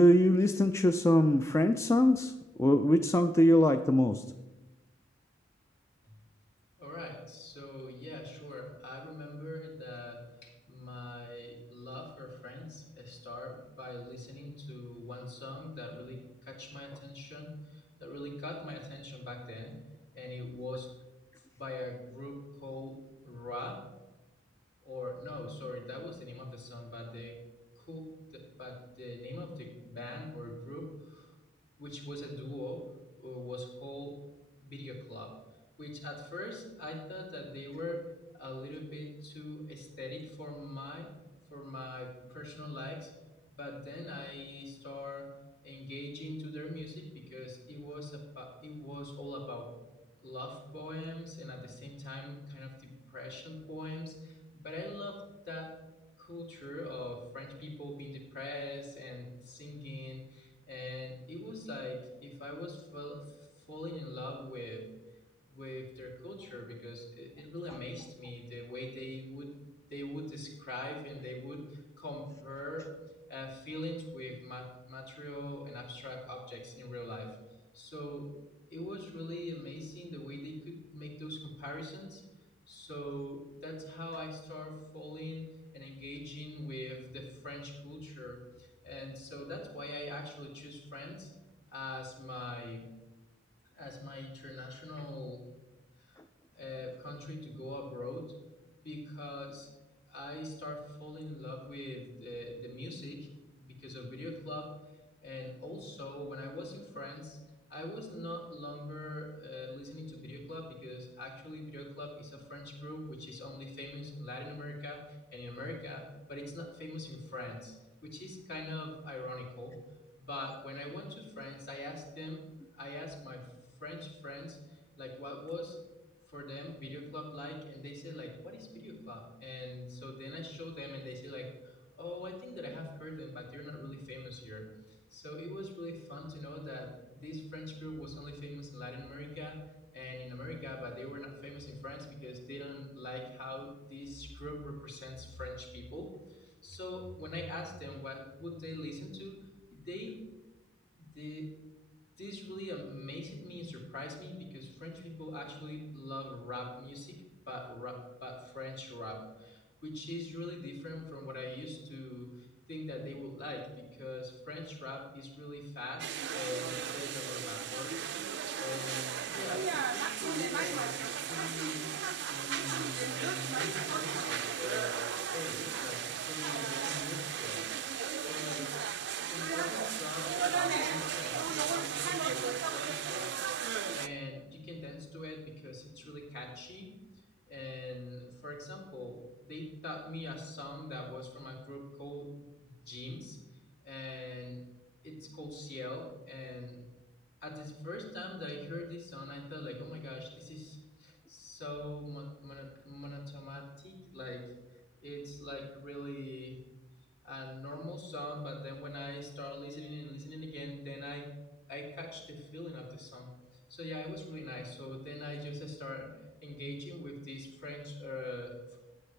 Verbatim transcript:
Do you listen to some French songs? Or which song do you like the most? All right. So yeah, sure. I remember that my love for Friends start by listening to one song that really catch my attention, that really caught my attention back then, and it was by a group called Ra. Or no, sorry, that was the name of the song, but the cool, the, but the name of the band or group, which was a duo, uh, was called Video Club, which at first I thought that they were a little bit too aesthetic for my for my personal likes, but then I start engaging to their music because it was about it was all about love poems and at the same time kind of depression poems. But I love that culture of French people being depressed and singing, and it was like if I was fall, falling in love with with their culture because it, it really amazed me the way they would they would describe and they would compare uh, feelings with mat- material and abstract objects in real life. So it was really amazing the way they could make those comparisons. So that's how I start falling and engaging with the French culture. And so that's why I actually choose France as my as my international uh, country to go abroad, because I start falling in love with the, the music because of Video Club. And also, when I was in France, I was not longer uh, listening to Video Club because actually Video Club is a French group which is only famous in Latin America and in America, but it's not famous in France, which is kind of ironical. But when I went to France, I asked them, I asked my French friends, like what was for them Video Club like, and they say like, what is Video Club? And so then I show them and they say like, oh, I think that I have heard them, but they're not really famous here. So it was really fun to know that this French group was only famous in Latin America and in America, but they were not famous in France because they don't like how this group represents French people. So when I asked them what would they listen to, they they this really amazed me and surprised me because French people actually love rap music, but rap, but French rap, which is really different from what I used to think that they would like, because French rap is really fast and there's a lot of bad words. And yeah, it's, it's really uh, extremely extremely uh, fast, like extremely rhythmic. And in one song, uh, there is a song by French, and you can dance to it because it's really catchy. And for example, they taught me a song that was from a group called James, and it's called Ciel. And at the first time that I heard this song, I thought like, oh my gosh, this is so mon- mono- monotomatic. Like it's like really a normal song, but then when I start listening and listening again, then I I catch the feeling of the song. So yeah, it was really nice. So then I just start engaging with this French uh,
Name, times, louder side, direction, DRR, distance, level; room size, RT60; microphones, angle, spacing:
voice 1, 0.0-2.3 2.6-4.2, equal, 15° left, 9 dB, 0.3 m, -23 dB
voice 2, 6.8-19.7 20.1-20.9 21.6-23.0 23.2-23.8 24.8-27.4 27.7-31.3 31.8-32.9 33.2-34.2 34.6-35.3 35.8-38.1 38.3-41.1 41.5-43.1 43.6-45.3 45.6-49.7 50.2-55.7 56.2-64.9 65.5-72.9 73.3-77.4 77.7-78.3 78.7-82.2 82.7-91.3 91.7-92.9 93.7-95.4 96.0-96.2 96.5-98.3 98.8-99.7 100.1-103.3 103.5-104.7 105.2-107.4 107.7-117.7 118.0-119.8 120.1-122.4 122.7-123.5 123.8-125.8 126.3-139.6 139.9-149.4 149.7-150.2 150.9-151.5 152.2-157.2 157.5-171.9 172.3-178.7 179.2-183.4 183.9-193.4 193.8-194.6 195.0-196.8 197.4-204.5 205.0-206.6 207.2-211.3 211.7-218.8, left 1 dB, 60° left, -2 dB, 3.0 m, -43 dB
sound 1, 166.0-184.1, right 8 dB, 65° right, 0.4 m, -35 dB
15.0 x 9.8 x 3.3 m, 1.1 s
head